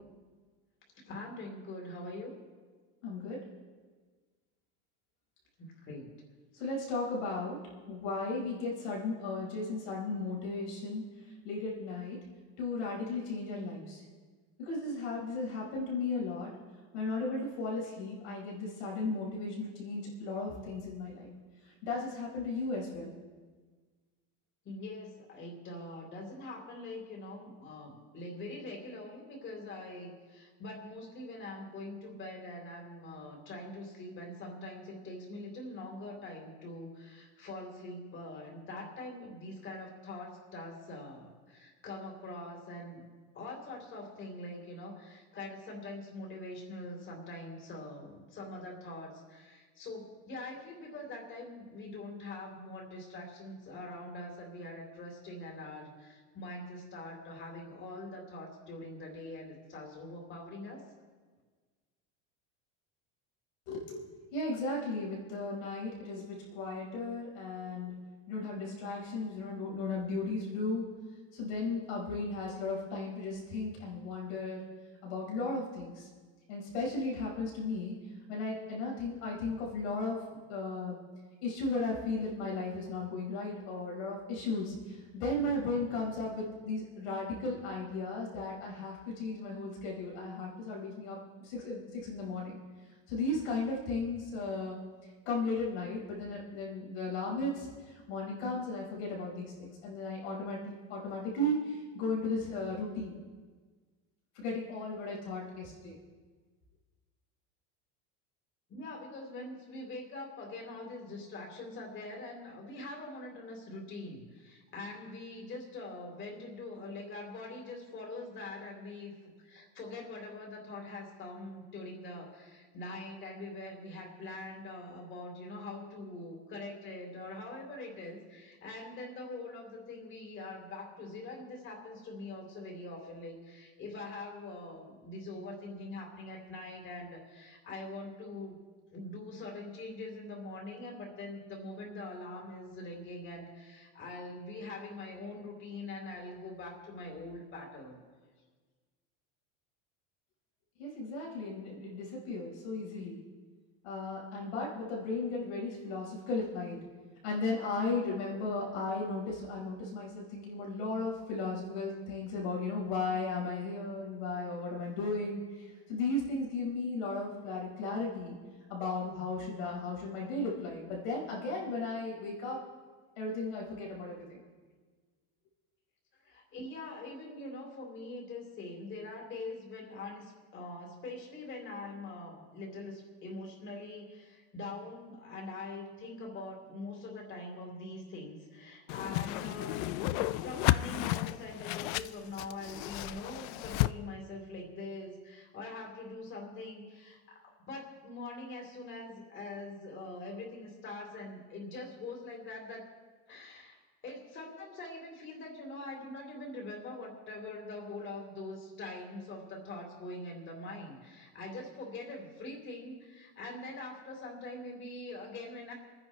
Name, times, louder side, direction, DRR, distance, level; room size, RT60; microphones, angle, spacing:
voice 1, 1.1-2.4 5.6-6.1 24.6-43.0 43.3-60.8 108.7-119.1 119.4-138.6 138.9-148.0 176.2-202.9 203.3-203.8 204.0-215.7, left 2 dB, 35° left, 0 dB, 3.5 m, -43 dB
voice 2, 3.0-3.4 6.5-7.6 7.9-11.0 11.4-12.2 12.6-14.0 14.6-16.5 16.9-21.3 21.8-23.1 63.7-67.9 68.3-70.8 71.3-74.6 75.0-76.1 76.5-77.9 78.3-81.0 81.4-91.2 91.4-92.6 93.1-94.8 95.2-103.2 104.3-105.9 150.8-153.2 153.8-156.8 157.2-168.3 168.7-172.6 173.2-174.4, left 3 dB, 90° left, -3 dB, 4.6 m, -35 dB
Whoosh swoosh swish, 188.9-193.9, left 17 dB, 70° left, 0.5 m, -32 dB
29.0 x 9.9 x 3.2 m, 1.4 s
supercardioid pair, 135°, 34 cm